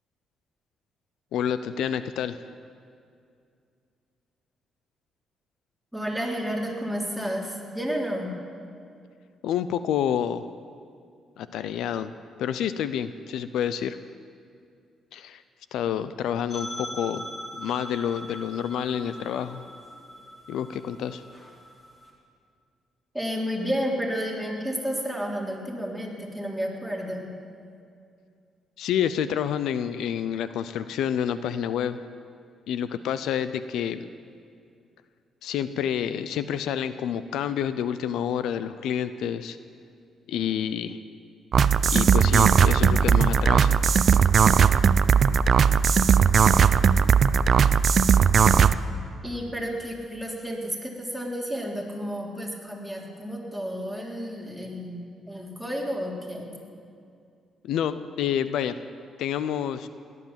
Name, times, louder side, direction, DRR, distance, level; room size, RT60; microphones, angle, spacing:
voice 1, 1.3-2.4 9.4-10.4 11.4-12.1 12.4-14.0 15.1-15.4 15.7-17.2 17.5-19.7 20.5-21.2 28.8-32.0 32.7-34.1 35.4-39.6 40.3-41.0 41.9-43.8 57.6-58.8 59.2-59.9, left 9 dB, 80° left, 13 dB, 0.5 m, -28 dB
voice 2, 5.9-8.3 23.1-27.3 49.2-56.5, equal, ahead, -1 dB, 3.2 m, -31 dB
sound 1, 16.5-22.1, equal, 25° left, 3.5 m, -41 dB
sound 2, 41.5-48.8, right 6 dB, 55° right, 0.5 m, -18 dB
17.5 x 11.0 x 7.4 m, 2.3 s
cardioid pair, 90°, 0 cm